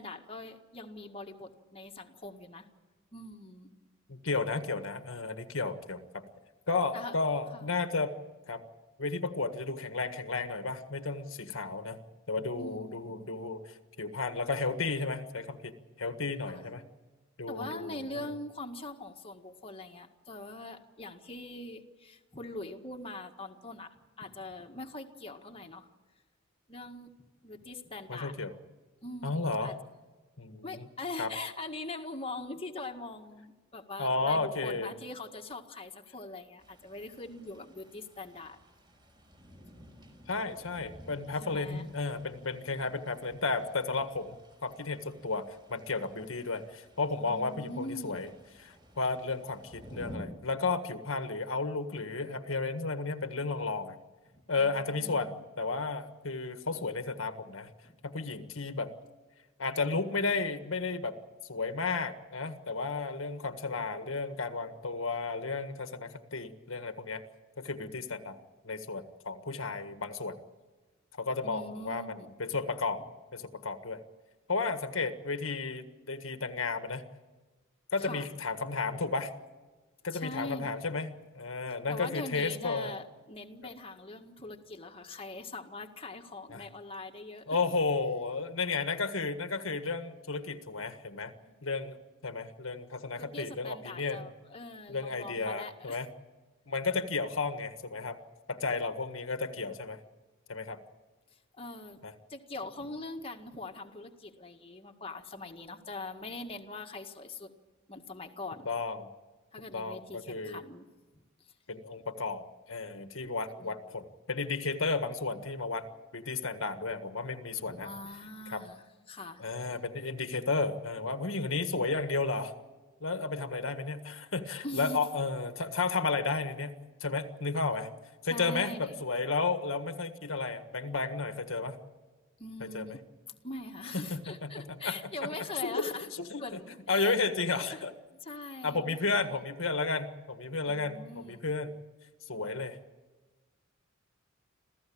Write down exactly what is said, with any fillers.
ดาษก็ยังมีบริบทในสังคมอยู่นะอืมเกี่ยวนะเกี่ยวนะเอออันนี้เกี่ยวเกี่ยวครับก็ก็น่าจะครับเวทีประกวดจะดูแข็งแรงแข็งแรงหน่อยป่ะไม่ต้องสีขาวนะแต่ว่าดูดูดูผิวพรรณแล้วก็เฮลตี้ใช่ไหมใช้คำผิดเฮลตี้หน่อยใช่ไหมดูแต่ว่าในเรื่องความชอบของส่วนบุคคลอะไรเงี้ยแต่ว่าอย่างที่คุณหลุยพูดมาตอนต้นอ่ะอาจจะไม่ค่อยเกี่ยวเท่าไหร่เนาะเรื่อง beauty ไม่ standard ค่อยเกี่ยวอ๋อเหรอไม่อันนี้ในมุมมองที่จอยมองแบบว่าในบุคคลนะที่เขาจะชอบใครสักคนอะไรเงี้ยอาจจะไม่ได้ขึ้นอยู่กับ beauty standard ใช่ใช่เป็น preference เออเป็นเป็นคล้ายๆเป็น preference แต่แต่สำหรับผมความคิดเห็นส่วนตัวมันเกี่ยวกับ beauty ด้วยเพราะผมมองว่าผู้หญิงพวกนี้สวยว่าเรื่องความคิดเรื่องอะไรแล้วก็ผิวพรรณหรือ outlook หรือ appearance อะไรพวกนี้เป็นเรื่องรองๆเอออาจจะมีส่วนแต่ว่าคือเขาสวยในสายตาผมนะถ้าผู้หญิงที่แบบอาจจะลุคไม่ได้ไม่ได้แบบสวยมากนะแต่ว่าเรื่องความฉลาดเรื่องการวางตัวเรื่องทัศนคติเรื่องอะไรพวกนี้ก็คือ beauty standard ในส่วนของผู้ชายบางส่วนเขาก็จะมองว่ามันเป็นส่วนประกอบเป็นส่วนประกอบด้วยเพราะว่าสังเกตเวทีเวทีนางงามนะก็จะมีถามคำถามถูกปะก็จะมีถามคำถามใช่ไหมอ่านั่นก็คือเทสก็เน้นไปทางเรื่องธุรกิจแล้วค่ะใครสามารถขายของในออนไลน์ได้เยอะโอ้โหนั่นไงนั่นก็คือนั่นก็คือเรื่องธุรกิจถูกไหมเห็นไหมเรื่องใช่ไหมเรื่องทัศนคติเรื่องออปิเนียนเรื่องไอเดียถูกไหมมันก็จะเกี่ยวข้องไงถูกไหมครับปัจจัยเราพวกนี้ก็จะเกี่ยวใช่ไหมใช่ไหมครับเออจะเกี่ยวข้องเรื่องการหัวทำธุรกิจอะไรอย่างนี้มากกว่าสมัยนี้เนาะจะไม่ได้เน้นว่าใครสวยสุดเหมือนสมัยก่อนต้องถ้าเกิดในเวทีแข่งขันเป็นองค์ประกอบเอ่อที่วัดวัดผลเป็นอินดิเคเตอร์บางส่วนที่มาวัด beauty standard ด้วยผมว่าไม่มีส่วนนะครับค่ะอ่าเป็นอินดิเคเตอร์เออว่าผู้หญิงคนนี้สวยอย่างเดียวเหรอแล้วเอาไปทำอะไรได้ไหมเนี่ยแล้วเออถ้าทำอะไรได้เนี่ยใช่ไหมนึกภาพออกไหมเคยเจอไหมแบบสวยแล้วแล้วไม่ค่อยคิดอะไรแบงค์แบงค์หน่อยเคยเจอปะเคยเจอไหมไม่ค่ะยังไม่เคยอะค่ะเหมือนเอายังไม่เคยจริงเหรอใช่อ่ะผมมีเพื่อนผมมีเพื่อนแล้วกันผมมีเพื่อนแล้วกันผมมีเพื่อนสวยเลย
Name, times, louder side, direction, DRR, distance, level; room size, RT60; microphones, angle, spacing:
voice 1, 0.0-2.7 3.1-3.7 6.9-7.1 7.5-7.8 12.6-13.4 16.4-16.7 17.5-25.9 26.7-27.1 27.4-28.3 29.0-29.7 30.6-38.6 41.4-41.9 47.3-48.2 54.3-55.4 71.4-72.3 78.0-78.3 80.1-80.7 81.9-87.6 91.4-91.6 93.1-96.0 101.6-102.0 102.3-107.5 107.9-108.7 109.5-110.9 113.5-113.7 117.6-119.4 124.6-125.0 128.3-129.0 132.4-133.0 133.4-136.1 136.4-137.2 137.6-137.8 138.2-139.5 140.7-141.4, left 2 dB, 30° left, 3 dB, 1.8 m, -42 dB
voice 2, 4.1-6.2 6.7-8.1 8.5-8.6 9.0-12.0 12.3-15.7 16.0-16.8 17.4-18.3 28.1-28.5 29.2-29.7 30.4-30.9 31.2-31.3 34.0-34.9 40.3-44.4 44.6-48.3 48.6-54.0 54.5-55.3 55.6-57.7 58.0-58.9 59.6-61.2 61.5-67.2 67.6-70.4 71.1-72.0 72.4-73.0 73.3-74.0 74.5-77.0 77.9-79.3 80.0-82.9 86.5-86.7 87.5-91.3 91.6-94.2 94.9-96.1 96.7-98.2 98.5-100.0 100.5-100.8 102.0-102.1 108.7-109.1 109.7-110.6 111.7-112.4 112.7-115.9 116.1-117.9 118.5-118.6 119.4-122.5 123.0-126.7 127.0-127.9 128.2-131.8 132.6-132.9 133.9-134.5 134.8-135.0 135.2-135.3 135.6-136.4 136.9-137.9 138.6-141.7 142.3-142.8, left 3 dB, 75° left, 9 dB, 1.6 m, -33 dB
sound 1, 36.6-50.2, equal, 20° right, 5.4 m, -54 dB
27.5 x 16.0 x 8.7 m, 1.2 s
head